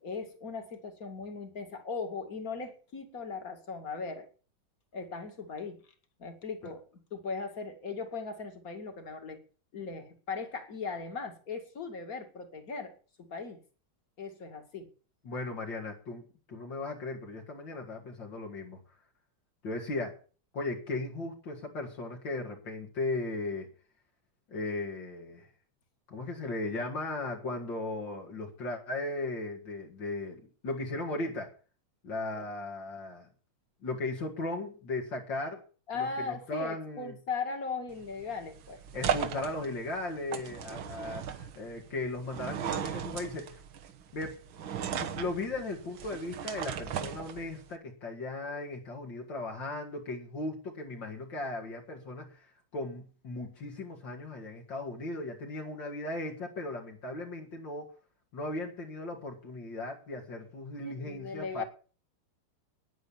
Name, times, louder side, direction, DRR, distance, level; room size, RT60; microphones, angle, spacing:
voice 1, 0.0-4.3 4.9-5.8 6.2-6.8 7.1-9.4 9.7-13.0 13.3-13.6 14.2-14.8 32.4-32.5 35.9-38.8 60.8-61.6, left 4 dB, 45° left, 6 dB, 2.6 m, -38 dB
voice 2, 15.2-18.8 19.6-20.1 20.5-23.7 24.5-25.5 26.1-31.5 32.0-33.3 33.8-35.6 35.9-37.1 38.9-43.6 44.1-44.4 44.9-57.9 58.3-61.6, left 2 dB, 60° left, 1 dB, 2.8 m, -37 dB
sound 1, 37.9-47.7, right 8 dB, 75° right, 1.9 m, -37 dB
10.0 x 9.3 x 8.8 m, 0.39 s
omnidirectional pair, 2.2 m